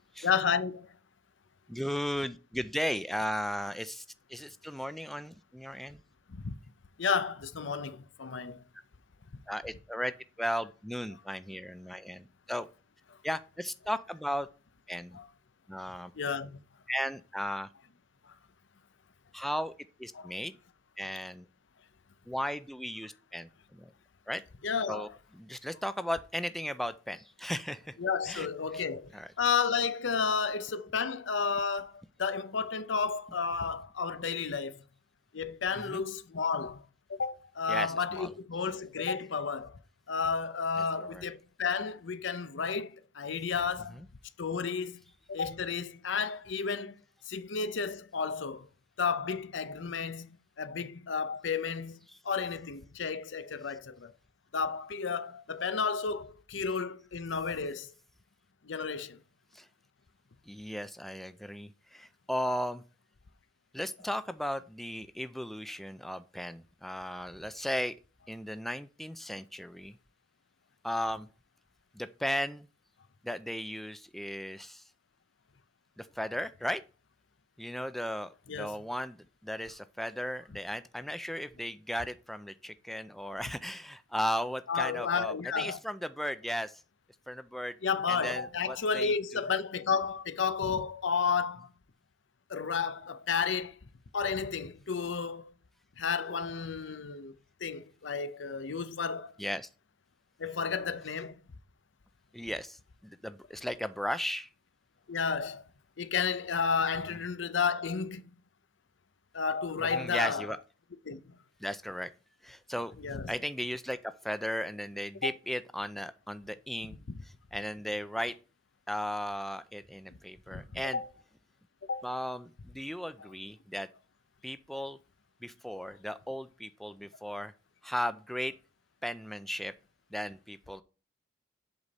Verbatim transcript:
Yeah, honey. Good good day. Uh it's is it still morning on, on your end? Yeah, this the morning for mine. Uh it's already twelve noon time here on my end. So yeah, let's talk about pen. Um Yeah, and uh how it is made and why do we use pen? Right? yeah, So just let's talk about anything about pen. yeah. Sure. Okay. All right. Uh, like uh, it's a pen. Uh, the important of uh, our daily life. A pen Mm-hmm. looks small, uh, Yes, it's but it small. holds great power. Uh, That's uh, with correct. a pen, we can write ideas, Mm-hmm. stories, histories, and even signatures. Also, the big agreements, uh, big uh, payments, or anything, checks, et cetera, et cetera. The p- uh, the pen also key role in nowadays generation. Yes, I agree. Um Let's talk about the evolution of pen. Uh, let's say in the nineteenth century, um, the pen that they use is the feather, right? You know the the Yes. one that is a feather. They I, I'm not sure if they got it from the chicken or uh, what Uh, kind of. uh, Uh, I think it's yeah. from the bird. Yes, it's from the bird. Yeah, And but then what actually they it's a do? pen peacock, peacock or ra- a parrot or anything to have one thing like uh, use for Yes, I forget that name. yes. The, the, it's like a brush. Yes, you can uh, enter into the ink uh, to write Hmm, yes, you the thing. That's correct. So Yes, I think they use like a feather and then they dip it on the on the ink and then they write uh it in a paper. And um do you agree that people before, the old people before, have great penmanship than people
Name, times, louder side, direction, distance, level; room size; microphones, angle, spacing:
voice 1, 0.2-0.9 6.3-6.5 7.0-8.6 15.1-15.2 16.2-16.6 20.1-20.3 24.6-25.1 28.0-29.1 29.4-31.9 32.2-34.8 35.3-36.8 37.1-39.8 40.1-44.0 44.4-45.0 45.3-46.9 47.3-48.7 49.0-52.0 52.2-54.1 54.5-57.9 58.6-59.2 78.5-78.7 84.7-85.8 87.8-91.7 92.5-93.8 94.1-95.5 96.0-97.4 97.6-99.3 100.4-101.3 105.1-105.6 106.0-108.2 109.3-110.5 111.1-111.4 113.0-113.3 115.2-115.3 117.1-117.2 120.5-121.1 121.9-122.0, left 5 dB, 90° left, 0.7 m, -32 dB
voice 2, 1.7-4.0 4.3-6.0 9.5-12.7 13.2-14.5 14.9-15.2 15.7-16.1 16.9-17.7 19.3-19.7 20.0-20.6 21.0-21.5 22.3-23.9 24.3-24.4 24.9-25.1 25.3-28.0 28.3-28.5 28.7-28.8 29.1-29.3 35.7-36.0 37.7-38.3 40.8-41.2 43.9-44.1 52.1-52.2 59.5-59.7 60.5-62.8 63.7-67.9 68.3-70.0 70.8-71.3 71.9-72.7 73.2-74.8 76.0-76.8 77.6-79.2 79.4-86.8 87.3-87.7 88.1-89.4 99.4-99.7 102.3-104.5 109.8-110.6 111.6-112.1 112.4-112.9 113.3-117.0 117.5-118.3 118.9-121.0 122.0-123.9 124.4-125.0 125.4-127.5 127.8-128.5 129.0-129.7 130.1-130.8, equal, ahead, 0.4 m, -36 dB
8.0 x 6.9 x 4.1 m
head